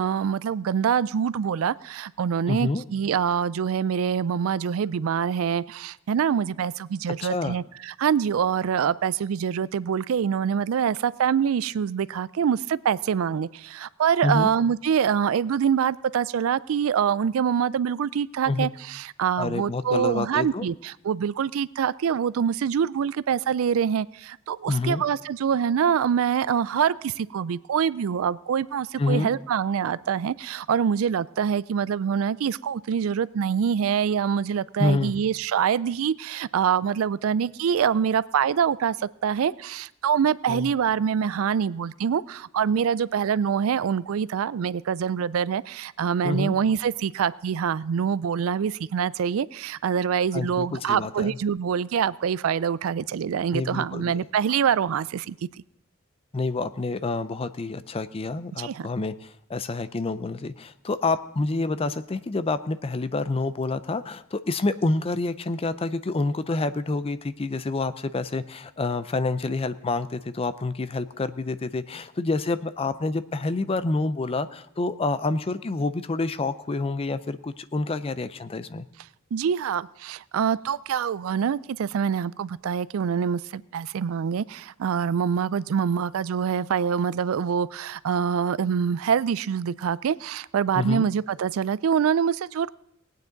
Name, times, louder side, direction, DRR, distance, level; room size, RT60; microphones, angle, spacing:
voice 1, 0.0-55.4 58.6-58.9 79.3-92.7, right 7 dB, 90° right, 19 dB, 0.4 m, -25 dB
voice 2, 2.5-2.8 7.2-7.6 14.2-14.5 18.5-18.7 19.4-20.7 24.7-25.1 29.0-29.3 34.8-35.1 40.5-40.7 46.2-46.6 50.3-51.4 53.5-54.2 56.3-78.9 90.8-91.1, left 3 dB, 30° left, 13 dB, 0.5 m, -28 dB
19.0 x 9.3 x 3.9 m, 0.75 s
head